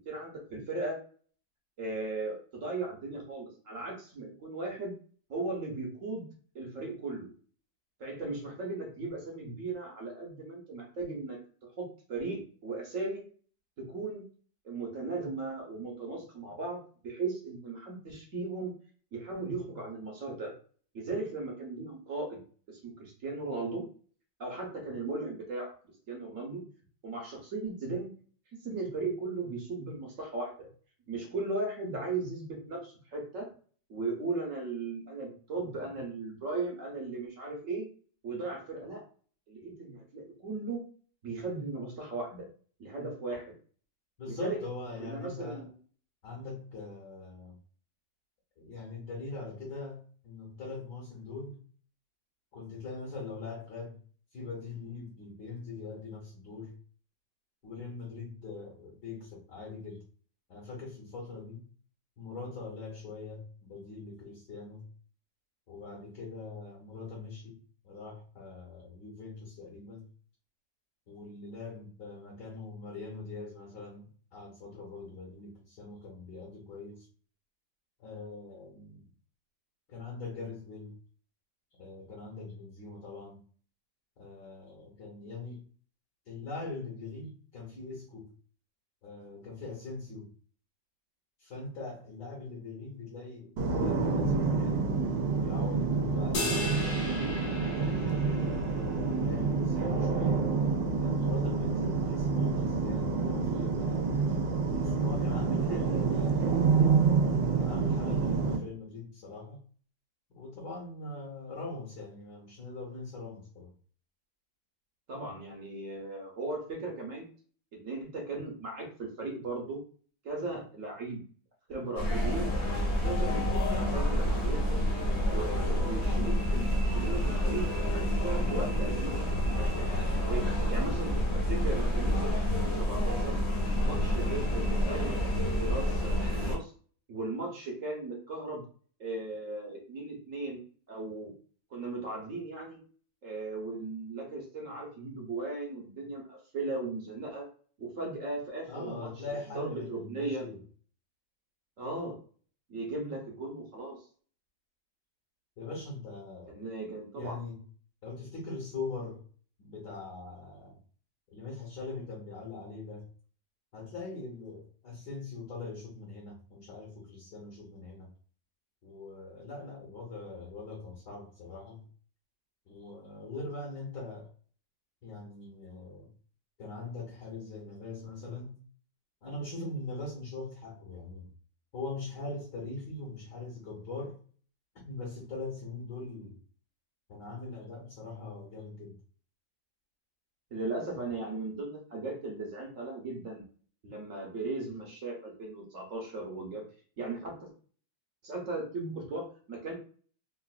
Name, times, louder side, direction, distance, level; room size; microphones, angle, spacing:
voice 1, 0.1-1.0 1.8-4.9 5.3-6.2 6.5-7.3 8.0-11.4 11.8-13.2 13.9-14.3 14.6-16.8 17.0-18.7 19.1-20.5 20.9-22.4 22.7-23.8 24.4-25.7 26.1-26.6 27.0-28.1 28.6-30.7 31.1-33.5 33.9-37.9 38.2-39.0 39.5-40.8 41.2-42.5 42.8-43.4 44.3-44.6 45.0-45.7 105.7-106.0 115.1-117.3 117.7-119.8 120.2-121.2 121.7-122.5 123.0-124.9 125.2-127.7 127.9-133.4 133.8-136.7 137.1-138.6 139.0-140.6 140.9-141.3 141.7-142.8 143.2-147.5 147.8-149.1 149.5-150.5 151.8-152.2 152.7-154.0 156.5-157.4 190.5-193.4 193.8-196.6 197.0-197.5 198.2-199.7, right 3 dB, 50° right, 1.1 m, -37 dB
voice 2, 44.2-45.7 46.2-47.6 48.6-51.6 52.5-54.0 54.3-56.8 57.6-60.0 60.5-61.6 62.2-64.9 65.7-70.1 71.1-77.0 78.0-79.1 79.9-81.0 81.8-83.4 84.2-85.6 86.2-88.3 89.0-90.3 91.4-95.0 95.3-97.0 97.4-100.5 101.0-104.4 104.7-106.6 107.6-109.6 110.3-113.7 148.7-150.6 155.6-156.6 157.2-157.6 158.0-159.2 159.6-160.8 161.3-163.1 163.7-168.1 168.8-171.9 172.7-174.3 175.0-176.1 176.6-178.5 179.2-181.3 181.7-184.2 184.8-186.4 187.1-189.0, left 3 dB, 65° left, 1.5 m, -42 dB
sound 1, 93.6-108.6, right 5 dB, 75° right, 1.2 m, -28 dB
sound 2, 96.3-98.9, left 2 dB, 90° left, 1.6 m, -36 dB
sound 3, 122.0-136.6, equal, 40° left, 1.1 m, -28 dB
3.8 x 2.5 x 2.3 m
omnidirectional pair, 2.1 m